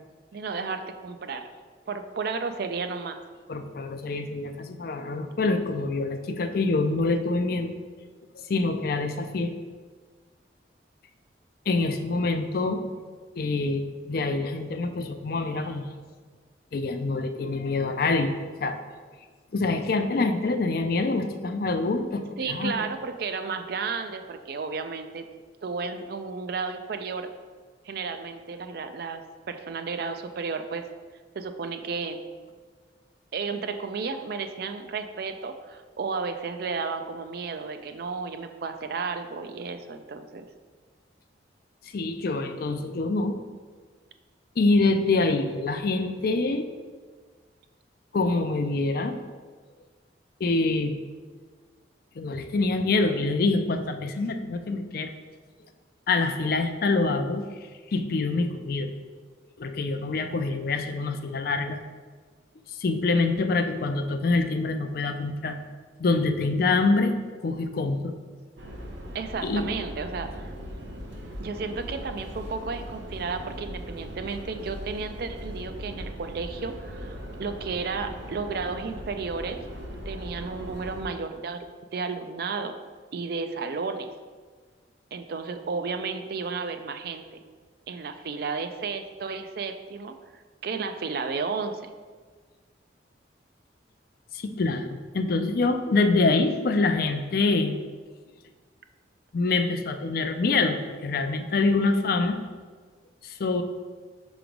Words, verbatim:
de no dejarte comprar por pura grosería nomás. Por pura grosería, sí, ya casi pagaron los pelos y como vio la chica que yo no le tuve miedo, sino que la desafié. En ese momento, eh, de ahí la gente me empezó como a mirar como, ella no le tiene miedo a nadie, o sea, tú sabes que antes la gente le tenía miedo a las chicas adultas. Sí, ah, claro, porque eran más grandes, porque obviamente tú en un grado inferior, generalmente las, las personas de grado superior, pues se supone que, entre comillas, merecían respeto o a veces le daban como miedo de que no, yo me puedo hacer algo y eso, entonces. Sí, yo entonces yo no. Y desde ahí la gente, como me viera, Eh, yo no les tenía miedo y les dije cuántas veces me tengo que meter a la fila esta lo hago y pido mi comida porque yo no voy a coger, voy a hacer una fila larga simplemente para que cuando toquen el timbre no pueda comprar. Donde tenga hambre, coge y compro. Exactamente, y, o sea, yo siento que también fue un poco desconsiderada porque independientemente yo tenía entendido que en el colegio lo que era los grados inferiores tenían un número mayor de, de alumnado y de salones, entonces obviamente iban a haber más gente en la fila de sexto y séptimo que en la fila de once. Sí, claro. Entonces yo desde ahí pues la gente me empezó a tener miedo porque realmente había una fama sobre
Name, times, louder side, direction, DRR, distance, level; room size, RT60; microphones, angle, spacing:
voice 1, 0.3-1.5 1.9-3.2 22.4-25.3 25.6-27.3 27.8-30.9 31.3-32.2 33.3-40.5 69.1-70.5 71.4-79.6 80.1-81.7 81.9-82.7 83.1-84.1 85.1-87.2 87.9-91.9, right 4 dB, 55° right, 8 dB, 0.4 m, -33 dB
voice 2, 3.5-7.7 8.3-9.6 11.7-12.8 13.3-15.9 16.7-18.3 18.6-18.8 19.5-22.7 41.8-43.4 44.6-46.7 48.1-49.1 50.4-50.9 52.2-55.1 56.1-57.4 57.9-58.9 59.6-61.8 62.7-65.6 66.0-67.1 67.4-68.1 69.4-69.7 94.3-97.8 99.3-102.4 103.2-103.6, left 3 dB, 55° left, 7 dB, 0.4 m, -25 dB
sound 1, 68.6-81.1, equal, 80° right, 0.8 m, -39 dB
5.9 x 3.1 x 5.1 m, 1.5 s
head